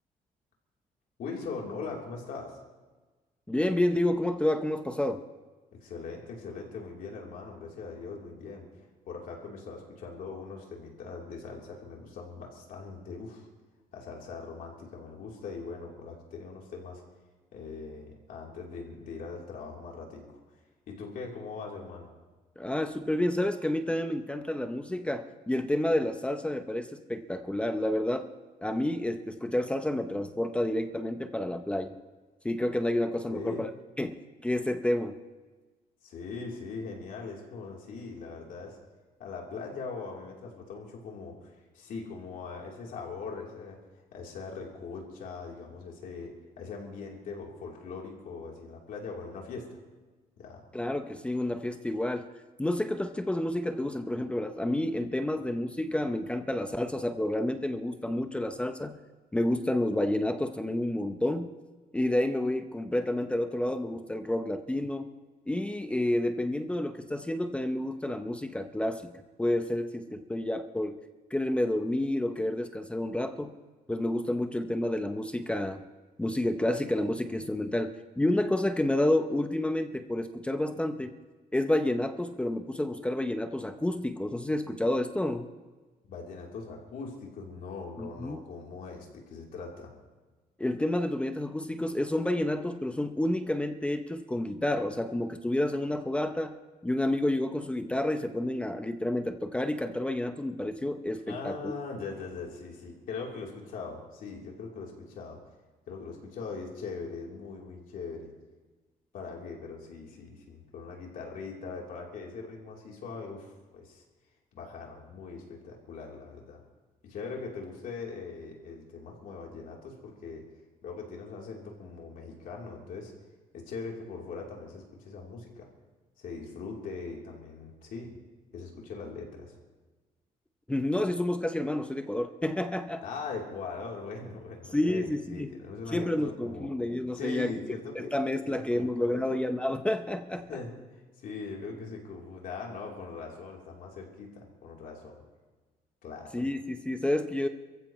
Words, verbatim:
Wilson, hola, ¿cómo estás? Bien, bien, digo, ¿cómo te va? ¿Cómo has pasado? Excelente, excelente, muy bien, hermano, gracias a Dios, muy bien. Por acá que me estaba escuchando unos temitas de salsa que me gustan bastante. Uf, la salsa romántica me gusta y bueno, por acá tenía unos temas eh, antes de, de ir al trabajo más ratico. ¿Y tú qué? ¿Cómo vas, hermano? Ah, súper bien. Sabes que a mí también me encanta la música y el tema de la salsa me parece espectacular. La verdad, a mí este, escuchar salsa me transporta directamente para la playa. Sí, creo que no hay una cosa mejor para Sí. mí que ese tema. Sí, sí, genial, es como, sí, la verdad es a la playa o a mí me transporta mucho como, sí, como a ese sabor, ese, a esa recocha, digamos, ese, a ese ambiente fo- folclórico así en la playa o en una fiesta, ¿ya? Claro que sí, una fiesta igual. No sé qué otros tipos de música te gustan, por ejemplo, las- a mí en temas de música me encanta la salsa, o sea, pero realmente me gusta mucho la salsa, me gustan los vallenatos también un montón, y de ahí me voy completamente al otro lado, me gusta el rock latino, y eh, dependiendo de lo que está haciendo, también me gusta la música clásica. Puede ser si es que estoy ya por quererme dormir o querer descansar un rato, pues me gusta mucho el tema de la música, música clásica, la música instrumental. Y una cosa que me ha dado últimamente por escuchar bastante es vallenatos, pero me puse a buscar vallenatos acústicos. No sé si has escuchado de esto. Vallenatos acústicos, no, no, no, Ujú. ¿cómo es? ¿De qué se trata? El tema de los vallenatos acústicos es, son vallenatos, pero son únicamente hechos con guitarra. O sea, como que estuvieras en una fogata y un amigo llegó con su guitarra y se ponen a literalmente a tocar y cantar vallenatos. Me pareció espectacular. Ah, ya, ya, ya, sí, sí, creo que lo he escuchado, sí, yo creo que lo he escuchado, creo que lo he escuchado y es chévere, es muy, muy chévere. ¿Para qué? Pero sí, sí, sí, con una guitarrita, ¿para qué? Ese ritmo así suave, uff, pues bajano, muy espectacular, la verdad. Y chévere que te guste eh, el tema como de vallenatos porque veo que tienes un acento como mexicano, entonces es chévere que por fuera también se escuche esa música, se disfrute y también, sí, que se escuchen las letras. No, si somos casi hermanos, soy de Ecuador. Ah, Ecuador, bueno, bueno, Sí, sí, bien, sí, sí. tenemos un Siempre nos acento como, confunden, y no sé ya sí, qué- cierto que esta mezcla se que hemos confunde. logrado ya nada. Sí, yo creo que se confunde. Ah, no, con razón, está más cerquita, con razón. Claro. Sí, sí, sí, sabes que yo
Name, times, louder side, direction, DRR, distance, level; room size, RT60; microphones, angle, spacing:
voice 1, 1.2-2.6 5.8-8.7 9.0-13.5 13.9-17.0 17.5-20.2 20.9-22.1 33.3-33.6 36.0-38.8 39.2-43.8 44.1-46.3 46.6-49.8 50.4-50.6 86.1-89.9 101.3-105.4 105.9-108.3 109.1-114.0 114.5-116.6 117.0-120.5 120.8-123.1 123.5-125.7 126.2-128.1 128.5-129.5 133.0-136.7 137.1-138.1 138.4-139.3 140.5-140.7 141.2-145.2 146.0-146.5, left 4 dB, 65° left, -1 dB, 3.4 m, -41 dB
voice 2, 3.5-5.2 22.6-28.3 28.6-31.9 32.4-33.7 34.0-35.1 50.7-52.3 52.6-59.0 59.3-61.5 61.9-65.1 65.5-71.0 71.3-73.5 73.9-75.8 76.2-81.1 81.5-85.5 88.0-88.4 90.6-96.6 96.8-101.7 130.7-133.0 134.7-135.5 135.9-137.5 138.0-140.5 146.3-147.5, left 1 dB, 5° left, 8 dB, 0.6 m, -29 dB
28.0 x 15.0 x 3.1 m, 1.3 s
cardioid pair, 160°, 16 cm